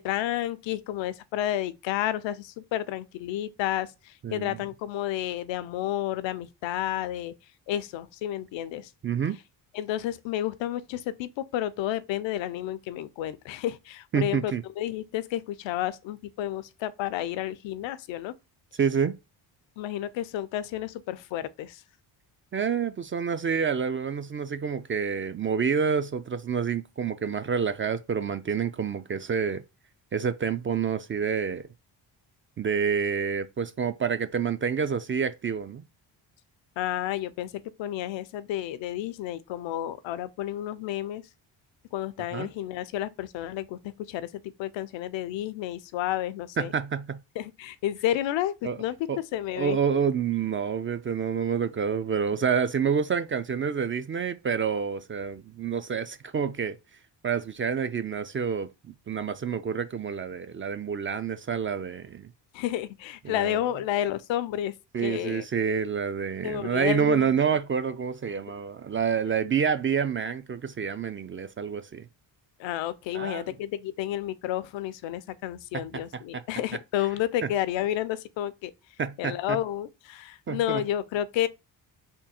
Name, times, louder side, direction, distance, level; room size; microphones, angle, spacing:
voice 1, 0.0-7.3 7.7-8.9 9.7-18.3 19.8-21.8 36.8-41.2 41.9-46.7 47.4-49.0 49.3-49.8 62.5-64.7 65.0-65.4 66.4-67.3 72.6-78.7 79.2-81.5, left 12 dB, 75° left, 0.6 m, -31 dB
voice 2, 4.2-4.6 9.0-9.4 14.1-14.6 18.8-19.2 22.5-29.6 30.1-31.7 32.6-35.8 42.3-42.5 46.6-47.2 48.6-48.8 49.1-49.2 49.6-56.8 57.2-62.3 63.2-63.6 64.9-72.1 73.1-73.5 75.7-75.8 76.3-76.4 77.4-77.5 79.0-79.6 80.5-80.8, right 6 dB, 30° right, 0.3 m, -28 dB
3.6 x 2.2 x 4.2 m
supercardioid pair, 65°, 46 cm